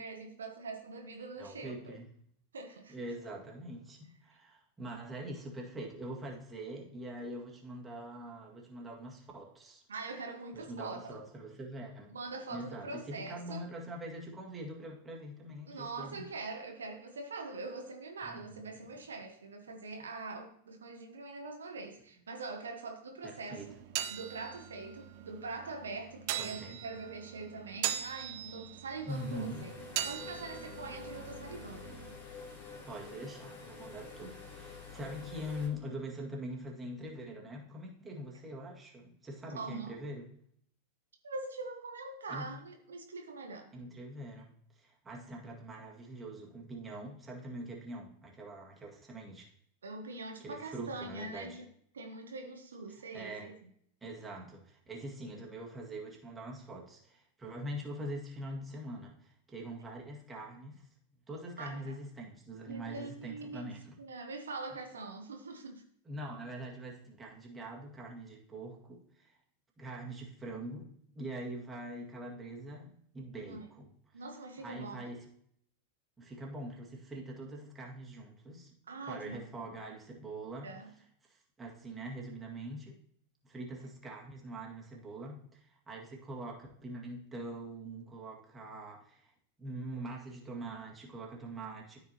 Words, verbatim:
A gente passa o resto da vida no É o tempo. Pepe. Exatamente. Mas é isso, perfeito. Eu vou fazer e aí eu vou te mandar, vou te mandar algumas fotos. Ah, eu quero Vou te muitas mandar algumas fotos. fotos para você ver. Manda foto do Exato. E se ficar bom, na processo. próxima vez eu te convido para para vir também aqui Nossa, eu experimentar. quero, eu quero que você faça. Eu vou ser mimada, você vai ser meu chefe. Vai fazer a, o escondidinho pra mim na próxima vez. Mas, ó, eu quero foto do processo, Perfeito. do prato feito, do prato aberto, que tem, Ok. quero ver o recheio também. Ai, tô salivando pra Uhum. você. Pode pensar nesse põe aqui que eu tô salivando. Pode deixar, vou mandar tudo. Sabe que hum, eu tô pensando também em fazer entrevero, né? Comentei com você, eu acho. Você sabe o que é Como? entrevero? Você chegou a En- comentar. Me, me explica melhor. Entrevero. Ah, esse é um prato maravilhoso, com pinhão. Sabe também o que é pinhão? Aquela, aquela semente. É um pinhão tipo Aquele a fruto, na castanha, né? verdade. Que tem muito aí no sul, sei, É, sei. exato. Esse sim, eu também vou fazer, vou te mandar umas fotos. Provavelmente eu vou fazer esse final de semana, que aí vão várias carnes, todas as Ai, carnes cara, existentes, dos que animais existentes no planeta. delícia. Me fala quais são. Não, na verdade vai ser assim, carne de gado, carne de porco, carne de frango, e aí vai calabresa e Ai. bacon. Nossa, mas fica Aí vai bom. esse. Fica bom, porque você frita todas as carnes juntos. Ai, Claro, e que refoga alho e cebola. delícia. f- Assim, né? Resumidamente. Frita essas carnes no alho e na cebola. Aí você coloca pimentão, coloca massa de tomate, coloca tomate,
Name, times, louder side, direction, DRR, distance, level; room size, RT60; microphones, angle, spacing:
voice 1, 0.0-2.0 2.5-3.0 9.9-11.2 12.1-13.6 15.7-23.8 24.1-29.7 30.0-31.9 39.5-39.9 41.2-43.8 49.8-51.7 51.9-53.7 61.6-62.0 62.7-63.7 64.0-65.8 73.4-73.7 74.1-75.0 78.9-79.4 80.6-80.9, right 3 dB, 70° right, 3 dB, 1.0 m, -43 dB
voice 2, 1.4-2.0 2.9-9.8 10.5-12.2 12.5-16.2 18.2-18.9 23.2-23.7 26.4-26.8 29.1-29.7 32.8-40.3 42.3-42.5 43.7-49.5 50.4-51.6 53.1-53.5 54.0-60.9 61.3-64.0 66.1-69.3 69.8-70.9 71.1-73.9 74.6-75.3 76.2-78.7 79.0-80.7 81.2-83.0 83.4-89.3 89.6-92.0, right 1 dB, 15° right, -2 dB, 1.9 m, -43 dB
sound 1, 23.6-32.1, right 11 dB, 50° right, 0.7 m, -41 dB
sound 2, 29.1-35.7, left 4 dB, 35° left, 2.6 m, -48 dB
13.5 x 4.7 x 2.9 m, 0.66 s
figure-of-eight pair, 90°, 0 cm